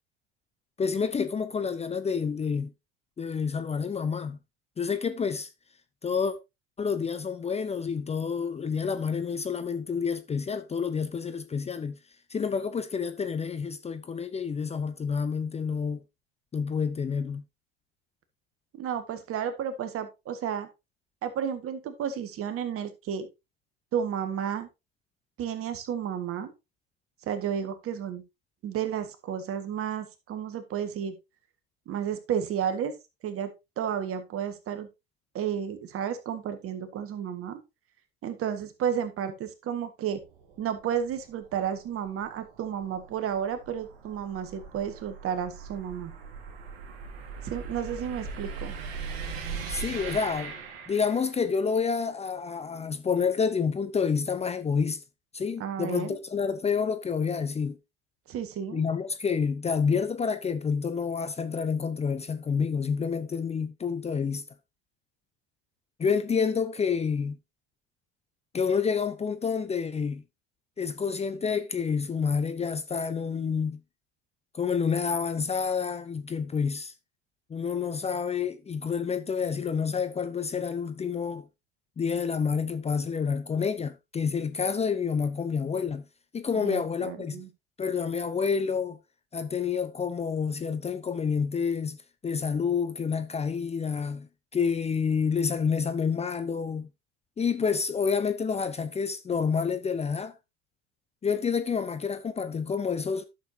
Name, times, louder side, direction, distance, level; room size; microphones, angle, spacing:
voice 1, 0.8-2.7 3.2-4.4 4.8-5.5 6.0-6.3 6.8-12.0 12.3-16.0 16.5-17.4 49.7-50.5 50.9-55.0 55.3-57.8 58.7-64.4 66.0-67.3 68.5-70.2 70.8-73.8 74.5-76.9 77.5-81.4 82.0-86.0 86.3-87.4 87.8-89.0 89.3-92.0 92.2-94.3 94.5-96.9 97.4-100.3 101.2-103.2, left 6 dB, 20° left, 0.7 m, -28 dB
voice 2, 18.7-20.7 21.2-23.3 23.9-24.7 25.4-26.5 27.3-28.2 28.6-31.1 31.9-32.9 33.2-34.9 35.3-37.6 38.2-40.2 40.6-46.1 47.4-48.8 55.6-56.2 58.3-58.8 86.6-87.5, right 8 dB, 45° right, 1.7 m, -32 dB
sound 1, 40.1-51.5, right 5 dB, 70° right, 2.1 m, -40 dB
11.0 x 6.8 x 2.8 m
hypercardioid pair, 75°, 31 cm